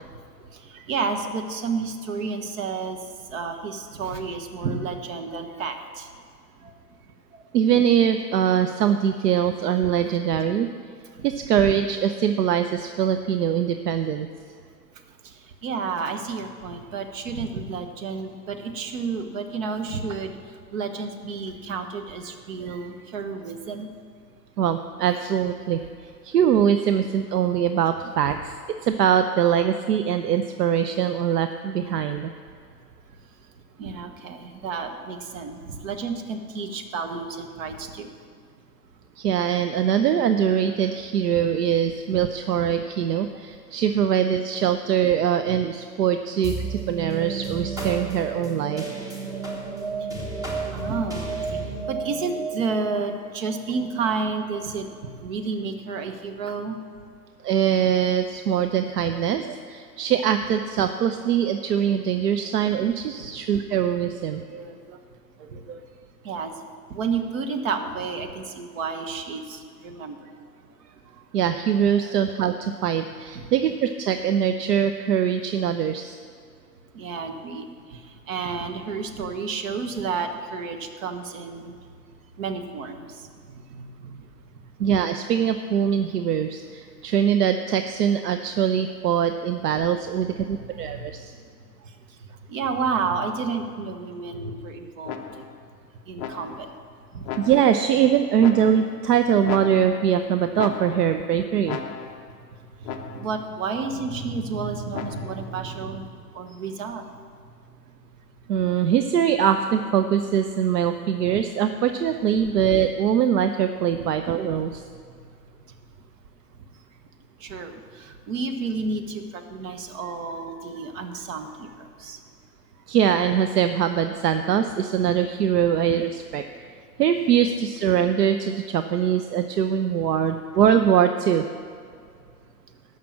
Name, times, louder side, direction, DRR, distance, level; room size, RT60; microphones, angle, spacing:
voice 1, 0.7-3.0 3.3-6.1 6.6-6.7 15.6-20.3 20.7-23.9 28.3-28.4 33.8-38.1 43.1-43.2 44.7-44.8 50.7-56.8 59.0-59.6 61.8-61.9 64.5-65.0 65.4-65.8 66.2-66.5 66.9-70.2 71.9-72.2 73.3-73.4 76.9-77.7 77.9-78.0 78.3-81.7 82.4-83.1 83.7-84.2 90.6-91.0 92.5-95.2 96.1-96.7 97.1-97.3 103.1-106.1 106.3-107.0 113.9-114.1 117.4-121.7 122.0-122.2, right 4 dB, 50° right, 6 dB, 1.4 m, -31 dB
voice 2, 7.5-10.7 11.2-14.3 24.6-25.8 26.2-28.5 28.8-32.3 39.2-48.8 57.4-64.4 71.3-76.2 84.8-91.3 97.4-101.8 108.5-114.8 122.9-126.4 127.0-131.4, right 9 dB, 70° right, 8 dB, 0.7 m, -22 dB
sound 1, 46.4-55.2, right 4 dB, 5° right, 1.1 m, -33 dB
Multiple trombone blips Ab-C, 95.1-95.6 96.2-96.8 97.3-97.9 98.4-99.1 99.4-100.2 100.5-101.3 101.7-102.4 102.9-103.4 104.9-105.5, left 8 dB, 20° left, 0.5 m, -36 dB
13.0 x 5.9 x 7.3 m, 2.3 s
hypercardioid pair, 115°, 49 cm